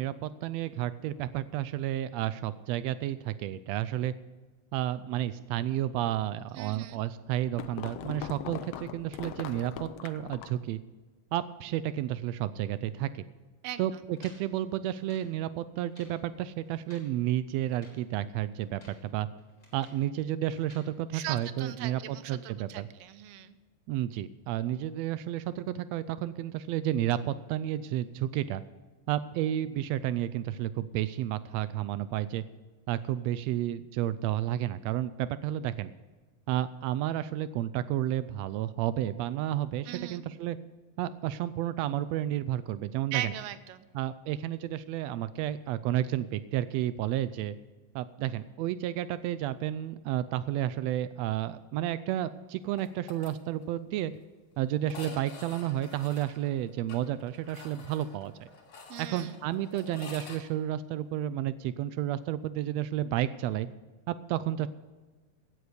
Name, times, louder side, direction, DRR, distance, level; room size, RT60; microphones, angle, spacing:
voice 1, 0.0-4.1 4.7-10.8 11.3-13.2 13.8-19.3 19.7-22.9 23.9-28.6 29.1-32.4 32.9-35.9 36.5-40.6 41.0-43.3 43.9-47.6 47.9-54.1 54.6-58.5 59.0-63.7 64.1-64.7, right 12 dB, 90° right, 14 dB, 1.5 m, -31 dB
voice 2, 6.6-7.0 13.6-13.8 21.1-23.6 39.9-40.2 43.1-43.9 58.9-59.3, right 11 dB, 70° right, 13 dB, 1.5 m, -39 dB
sound 1, 6.9-10.7, left 9 dB, 70° left, 1.6 m, -41 dB
sound 2, 14.2-15.3 15.7-16.2 16.6-17.1 17.6-18.0 18.6-19.0 19.4-20.1 20.5-20.9, left 1 dB, 25° left, 4.5 m, -57 dB
sound 3, 52.8-53.3 53.6-53.7 54.0-54.1 54.8-60.4, left 3 dB, 50° left, 3.5 m, -48 dB
16.0 x 9.8 x 5.1 m, 1.3 s
omnidirectional pair, 3.5 m